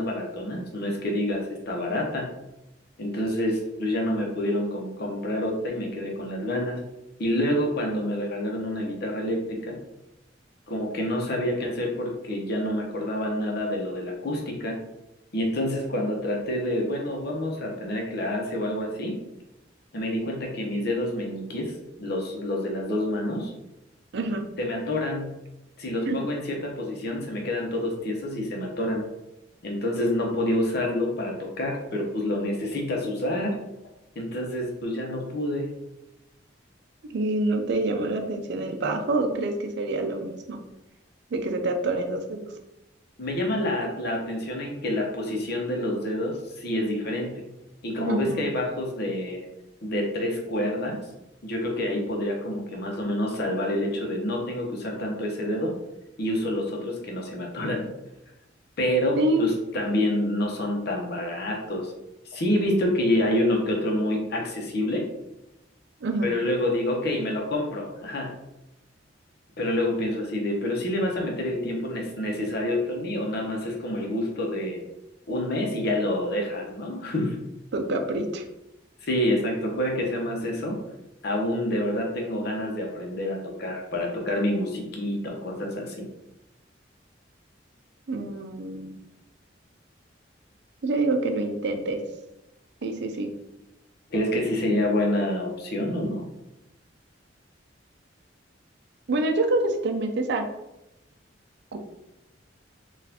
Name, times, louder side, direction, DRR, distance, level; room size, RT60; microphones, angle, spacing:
voice 1, 0.0-2.2 3.0-6.8 7.2-9.8 10.7-14.8 15.3-19.1 19.9-21.7 22.0-23.5 24.6-25.4 25.8-29.0 29.6-33.5 34.2-35.7 43.2-47.3 47.8-49.4 49.8-51.0 51.4-55.7 56.2-57.8 58.8-61.9 62.3-65.1 66.2-68.3 69.6-74.8 75.3-77.4 79.0-80.8 81.2-85.9 94.1-96.2, left 1 dB, 60° left, 0 dB, 0.8 m, -27 dB
voice 2, 37.0-40.6 41.3-42.5 48.0-48.5 59.2-59.5 66.0-66.3 77.7-78.4 88.1-88.9 90.8-92.0 92.8-93.3 99.1-100.5 101.7-101.8, right 2 dB, 65° right, 5 dB, 0.5 m, -26 dB
4.0 x 2.5 x 2.8 m, 0.91 s
head